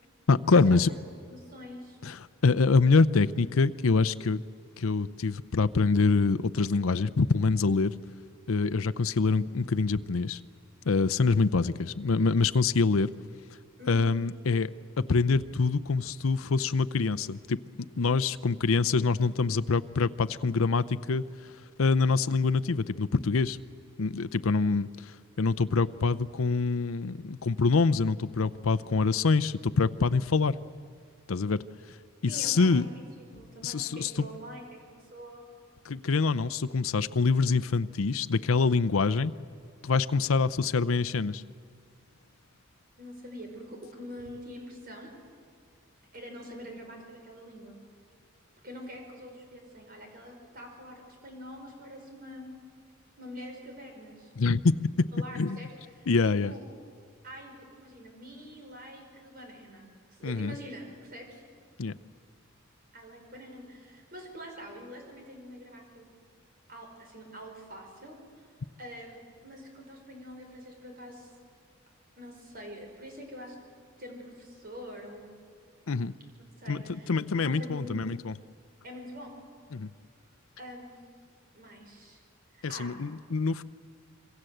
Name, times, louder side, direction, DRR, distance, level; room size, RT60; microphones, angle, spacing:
voice 1, 0.3-0.9 2.0-4.4 4.8-8.0 8.5-10.4 10.8-13.1 13.5-13.6 13.9-23.6 24.0-30.5 31.3-32.9 33.6-34.3 35.8-39.3 39.8-41.4 54.4-55.1 55.3-55.7 56.1-56.5 60.2-60.6 61.8-62.0 75.9-76.1 76.7-78.3 79.7-79.9 82.6-83.6, left 4 dB, 85° left, 12 dB, 0.6 m, -25 dB
voice 2, 1.3-2.0 13.8-14.1 32.3-33.0 33.3-35.4 43.0-45.1 46.1-47.8 48.6-52.5 53.2-54.3 55.1-55.7 56.0-56.6 57.2-61.4 62.9-66.1 66.7-68.5 68.8-69.2 69.4-71.3 72.2-73.6 74.0-75.3 76.6-77.1 77.4-77.9 78.8-79.3 80.6-80.9 81.5-82.2 82.5-82.9, equal, 45° right, 2 dB, 5.5 m, -45 dB
26.5 x 23.5 x 7.9 m, 2.1 s
head